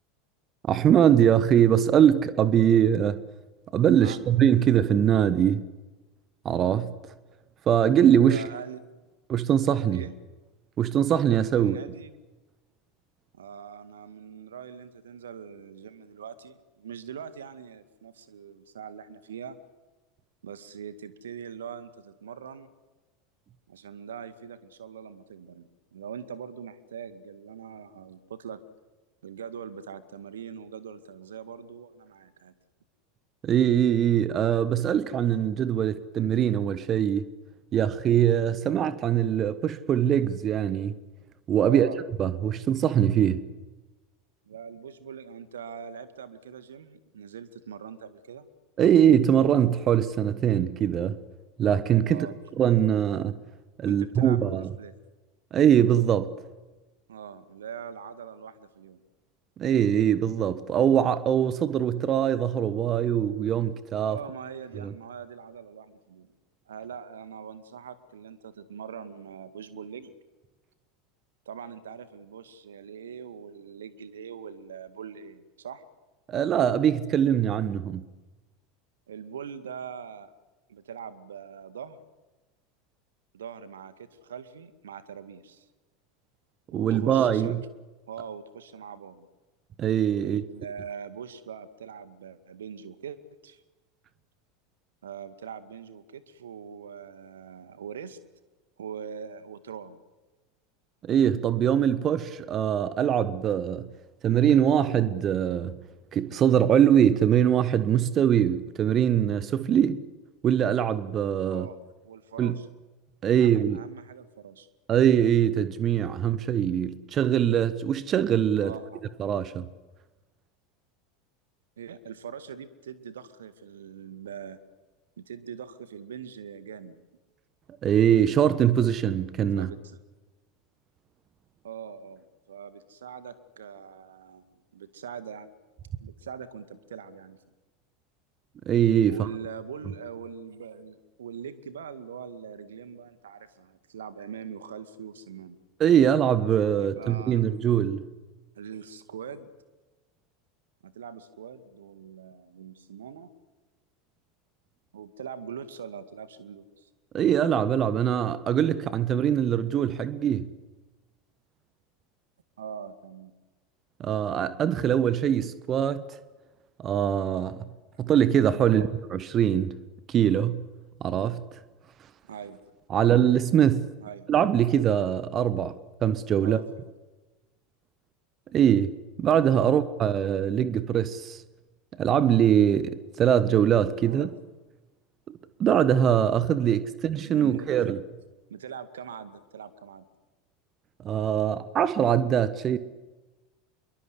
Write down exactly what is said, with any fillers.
أحمد يا أخي بسألك أبي أبلش تمرين كذا في النادي، عرفت؟ فقل لي وش آه وش تنصحني اوكي. وش تنصحني تنزل أسوي؟ النادي. آه انا من رأيي ان انت تنزل الجيم دلوقتي، مش دلوقتي يعني في نفس الساعة اللي احنا فيها، بس تبتدي اللي هو انت تتمرن، عشان ده هيفيدك ان شاء الله لما تكبر. لو انت برضو محتاج اللي انا هظبط لك الجدول بتاع التمارين وجدول التغذية، برضو انا معاك عادي. إي إي إي أه بسألك عن جدول التمرين أول شيء. يا أخي آه، سمعت عن البوش بول ليجز يعني، وأبي أجربه، وش تنصحني فيه؟ لا، البوش بول انت لعبت قبل كده جيم؟ نزلت اتمرنت قبل كده؟ إي إي تمرنت حول السنتين كذا، لكن كنت اه، أتمرن آه، كنت اللي بتلعب بروس هو بليت. إي بالضبط. اه، اللي هي العضلة الواحدة في اليوم. اي اي بالضبط، او ع- او صدر وتراي ظهر وباي ويوم كتاف. اه، ما هي دي ما هي دي العضلة الواحدة في اليوم. آه لا، انا بنصحك ان انت تتمرن آه، بوش بول ليج. طبعا انت عارف البوش الايه والليج الايه والبول ايه، صح؟ آه، لا ابيك تكلمني عنهم. البول ده بتلعب آه، ظهر ظهر مع كتف خلفي مع ترابيز، وتخش والباي. اه وتخش مع بار. اي اي البوش بقى بتلعب بنج وكتف، آه، بتلعب بنج وكتف و... آه، وريست و... وتراي. اي طب يوم البوش آه العب آه تمرين واحد آه ك- صدر علوي، تمرين واحد مستوي، وتمرين آه، سفلي، ولا العب آه اه، كل. والفراشه. اي اهم اهم حاجه الفراشه. اي اي تجميع اهم شيء، تشغل وش تشغل اه تمرين اه، الفراشة؟ إيه؟ الفراشه دي بتدي ضخ في ال... بتدي ضخ في البنج جامد. اي شورت بوزيشن كنا. اه اه، فبتساعدك آه، بتساعد بتساعدك وانت بتلعب يعني. اي اي فاهم. والبول وال... والليج بقى اللي هو الرجلين بقى، انت عارفها بتلعب امامي وخلفي وسماني. اي العب آه، تمرين رجول. فالسكواد هتلعب سكواد وال... والسمانة، وبتلعب جلوتس ولا ما بتلعبش جلوتس؟ اي العب العب انا اقول لك عن تمرين الرجول حقي. اه تمام. آه، ادخل اول شيء سكوات. آه، احط لي كذا حول ال اه مية وعشرين كيلو، عرفت؟ ايوه على السميث. ايوه العب لي كذا اربع خمس جولات. اه اي بعدها اروح آه ليج بريس، العب لي ثلاث جولات كذا. بعدها اخذ لي اكستنشن وكيرل. بتلعب كام عدة بتلعب كام عدة؟ آه عشر عدات شيء.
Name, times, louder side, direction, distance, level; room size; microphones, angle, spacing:
voice 1, 0.7-3.2 3.7-5.7 6.4-6.9 7.7-8.4 9.3-10.0 10.8-11.8 33.4-37.3 37.7-40.9 41.5-41.9 42.2-43.4 48.8-51.2 51.6-52.3 52.6-53.4 53.8-54.6 55.5-56.3 59.6-64.2 64.8-64.9 76.3-78.0 86.7-87.6 89.8-90.4 101.0-103.9 104.2-105.8 106.1-110.0 110.4-111.7 112.4-112.5 113.2-113.8 114.9-118.7 119.2-119.7 127.8-129.7 138.7-139.2 145.8-148.0 157.1-160.5 164.0-166.0 166.8-167.6 168.0-169.7 170.1-170.6 171.0-171.4 172.9-173.9 174.3-175.7 176.0-176.6 178.5-178.9 179.2-181.4 182.0-184.3 185.6-188.0 191.0-192.8, right 9 dB, 35° right, 1.3 m, -22 dB
voice 2, 8.2-8.8 9.9-10.1 11.6-12.1 13.3-19.6 20.4-22.7 23.7-28.6 29.2-32.5 41.6-42.0 44.4-48.5 52.0-52.4 53.9-54.9 57.1-59.0 64.0-66.3 66.7-70.1 71.5-75.8 79.1-80.3 80.7-82.0 83.3-85.7 86.7-87.6 88.1-89.3 90.2-93.6 95.0-98.2 98.8-100.0 111.5-111.8 112.0-112.7 113.4-114.7 118.6-119.1 121.8-124.6 125.2-127.0 129.6-130.0 131.6-135.5 136.0-137.4 139.1-145.6 146.7-147.4 148.6-149.5 150.8-153.3 154.9-156.9 162.6-163.3 168.6-168.9 172.3-172.6 172.9-173.2 174.0-174.3 176.4-176.9 179.6-179.8 184.0-184.3 187.2-188.0 188.5-190.0, right 7 dB, 70° right, 2.1 m, -42 dB
28.0 x 23.0 x 8.3 m
figure-of-eight pair, 80°, 0 cm